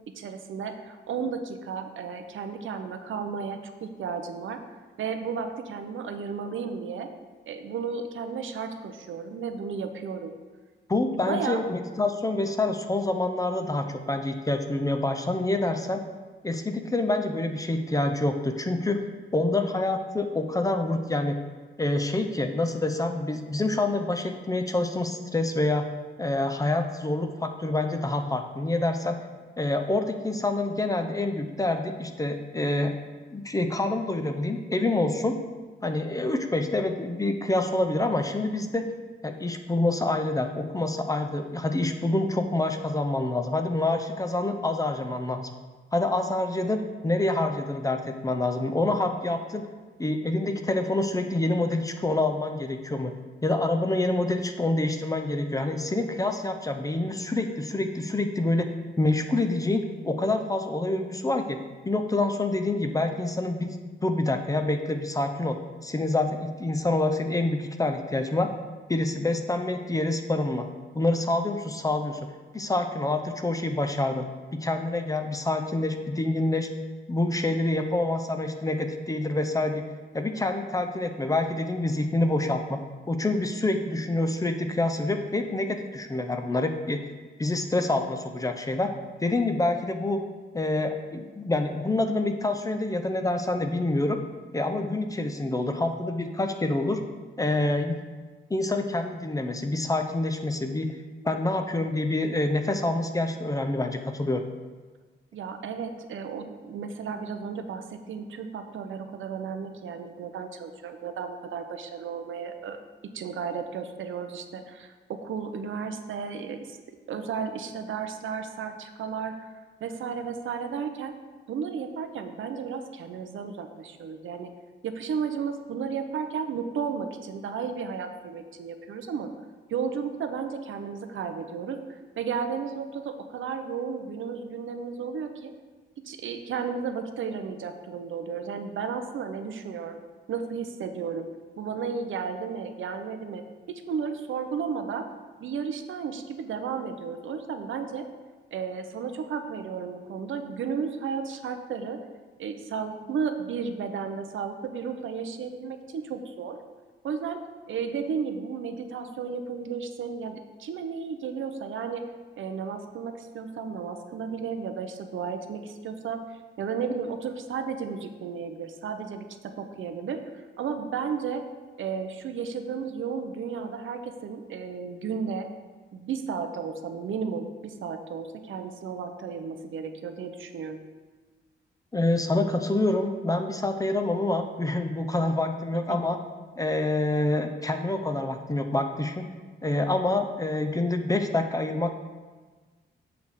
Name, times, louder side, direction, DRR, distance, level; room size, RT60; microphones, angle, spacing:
voice 1, 0.1-4.6 5.0-7.1 7.5-10.3 11.1-11.6 105.3-112.8 113.1-116.8 117.1-119.3 119.8-121.1 121.5-124.5 124.8-129.3 129.7-135.5 136.0-140.0 140.3-141.3 141.6-145.1 145.4-148.1 148.5-152.0 152.4-156.6 157.0-157.4 157.7-162.0 162.4-166.2 166.6-171.4 171.8-175.5 175.9-180.8 185.9-186.0, right 6 dB, 85° right, 7 dB, 0.7 m, -33 dB
voice 2, 10.9-16.0 16.4-19.0 19.3-21.4 21.8-25.8 26.2-29.2 29.6-32.9 33.3-35.4 35.8-38.9 39.2-45.5 45.9-49.6 50.0-53.1 53.4-58.7 59.0-61.6 61.9-63.8 64.0-68.5 68.9-70.7 70.9-74.3 74.5-76.7 77.1-79.9 80.1-82.8 83.1-87.0 87.4-88.9 89.2-90.2 90.5-94.2 94.5-97.0 97.4-97.9 98.5-100.9 101.2-104.4 181.9-186.2 186.6-189.3 189.6-191.9, left 2 dB, 15° left, 6 dB, 0.6 m, -27 dB
7.7 x 3.5 x 6.5 m, 1.4 s
wide cardioid pair, 120°, 20 cm